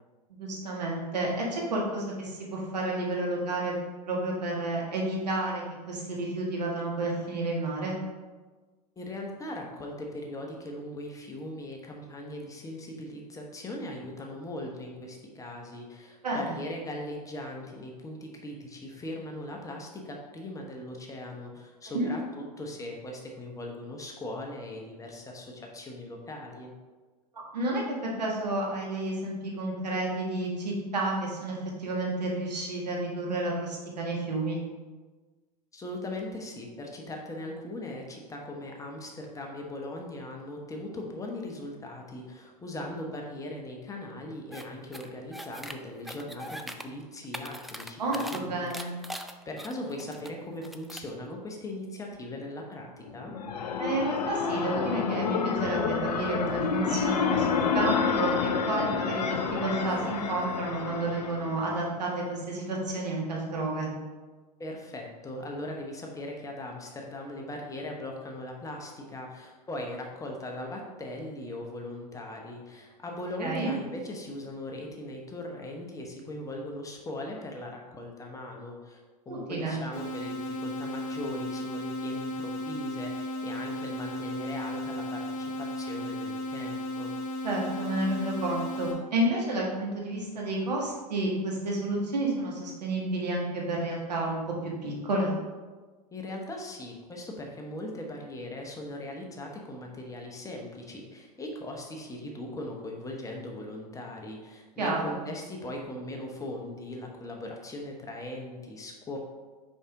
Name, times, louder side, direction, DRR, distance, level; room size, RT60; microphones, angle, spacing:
voice 1, 0.3-3.7 4.1-8.0 16.2-16.6 21.9-22.1 27.3-34.6 48.0-49.0 53.8-63.9 73.4-73.7 79.3-79.8 87.4-95.3 104.8-105.2, right 2 dB, 80° right, -2 dB, 1.6 m, -31 dB
voice 2, 9.0-26.7 35.7-48.6 49.5-53.3 64.6-87.1 96.1-109.2, left 1 dB, 15° left, 0 dB, 1.0 m, -39 dB
sound 1, 44.5-44.6 44.9-45.7 46.0-46.8 47.2-48.4 48.7-50.3 50.6-51.1, equal, ahead, 0.3 m, -40 dB
sound 2, 53.1-61.9, left 6 dB, 75° left, 0.6 m, -29 dB
sound 3, 79.9-88.9, left 1 dB, 45° left, 1.5 m, -35 dB
5.3 x 5.0 x 3.6 m, 1.3 s
hypercardioid pair, 90°, 21 cm